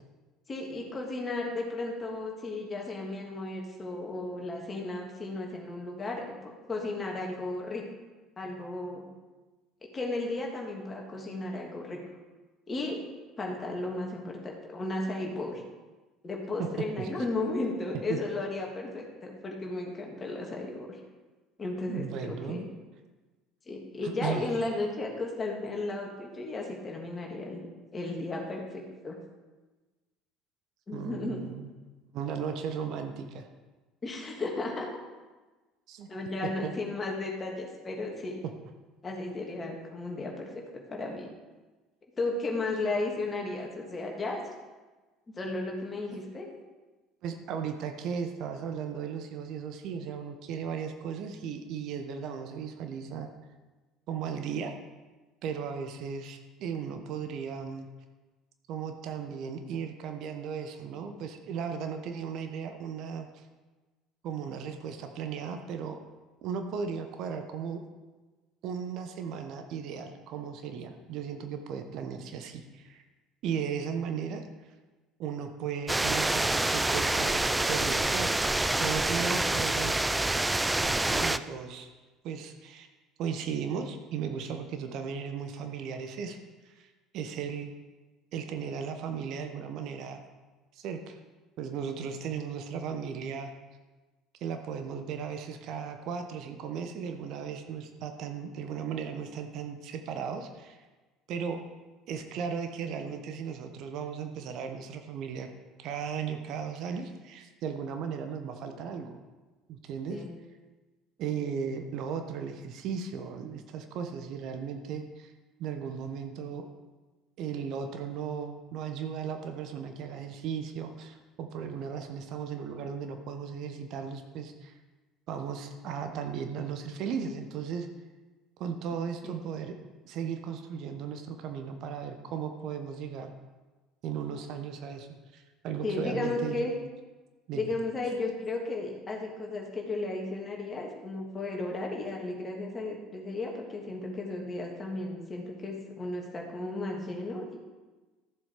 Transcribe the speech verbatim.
Sí, y cocinar de pronto, sí, ya sea mi almuerzo o la cena, si no es en un lugar, co- cocinar algo rico, algo que en el día también pueda cocinar algo rico. Y falta lo más importante, un açaí bowl de postre en algún momento. Eso lo haría perfecto porque me encanta el açaí bowl. Entonces creo Bueno, que sí. Y ya, y en la noche acostarme al lado tuyo y así terminaría el, el día perfecto. mm, una noche romántica. No, ya no, sin más detalles, pero sí, así sería como un día perfecto para mí. ¿Tú qué más le adicionarías? O sea, ya, solo lo que me dijiste. Pues ahorita que estabas hablando de los hijos y eso sí, o sea, uno quiere varias cosas y, y es verdad, uno se visualiza como al día, pero a veces eh, uno podría mm, como también ir cambiando eso, ¿no? Pues la verdad no tenía una idea, una como una respuesta planeada, pero uno podría cuadrar como una semana ideal, ¿cómo sería? Yo siento que puede planearse así. Y de esa manera uno puede planificar como pues lo que sea. A veces las cosas los dos pues coincidimos y me gusta porque tú también eres muy familiar, es eso, es el, el tener a la familia de alguna manera cerca. Pues nosotros tenemos nuestra familia que la podemos ver a veces cada cuatro o cinco meses y alguna vez no está tan, de alguna manera no están tan separados, pero es claro de que realmente si nosotros vamos a empezar a ver nuestra familia cada año, cada dos años, de alguna manera nos va a faltar algo, ¿entiendes? Sí, Eh, lo otro, el ejercicio, estas cosas, y realmente en algún momento el otro no, no ayuda a la otra persona que haga ejercicio o por alguna razón estamos en un lugar donde no podemos ejercitarnos, pues vamos a también a no ser felices. Entonces, con todo esto, sí. poder seguir construyendo nuestro camino para ver cómo podemos llegar en unos años a eso. Algo que Sí, digamos obviamente, que, dime, digamos ahí, yo creo que así cosas que yo le adicionaría es como poder orar y darle gracias a Dios por ese día, porque siento que esos días también, siento que es- uno está como más lleno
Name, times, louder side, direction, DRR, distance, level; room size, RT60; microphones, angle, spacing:
voice 1, 0.5-7.8 8.4-9.0 9.9-12.0 12.7-13.0 13.4-15.6 16.2-21.0 21.6-22.6 23.7-27.7 27.9-29.2 30.9-31.4 34.0-34.9 36.1-38.4 39.0-40.5 40.7-41.3 42.2-44.4 45.3-46.5 110.1-110.3 129.2-129.4 135.8-136.7 137.5-147.6, left 2 dB, 25° left, 0 dB, 2.9 m, -34 dB
voice 2, 21.9-22.6 24.0-24.4 30.9-31.7 32.1-33.5 35.9-36.1 36.4-36.7 46.1-46.2 47.2-53.3 54.1-54.7 55.4-57.9 58.7-63.4 64.2-66.0 66.4-67.8 68.6-73.0 73.4-74.4 75.2-79.9 80.8-81.9 82.2-82.9 83.2-86.4 86.6-87.7 88.3-90.2 90.7-91.2 91.6-93.5 94.4-100.8 101.3-101.6 102.1-105.5 105.8-109.2 109.7-110.2 111.2-115.3 115.6-116.6 117.4-124.8 125.3-127.9 128.6-129.8 130.0-133.3 134.0-136.7 137.5-137.7, right 7 dB, 55° right, 6 dB, 1.1 m, -36 dB
sound 1, 75.9-81.4, right 2 dB, 10° right, 0.5 m, -27 dB
13.5 x 7.4 x 5.1 m, 1.2 s
figure-of-eight pair, 60°, 0 cm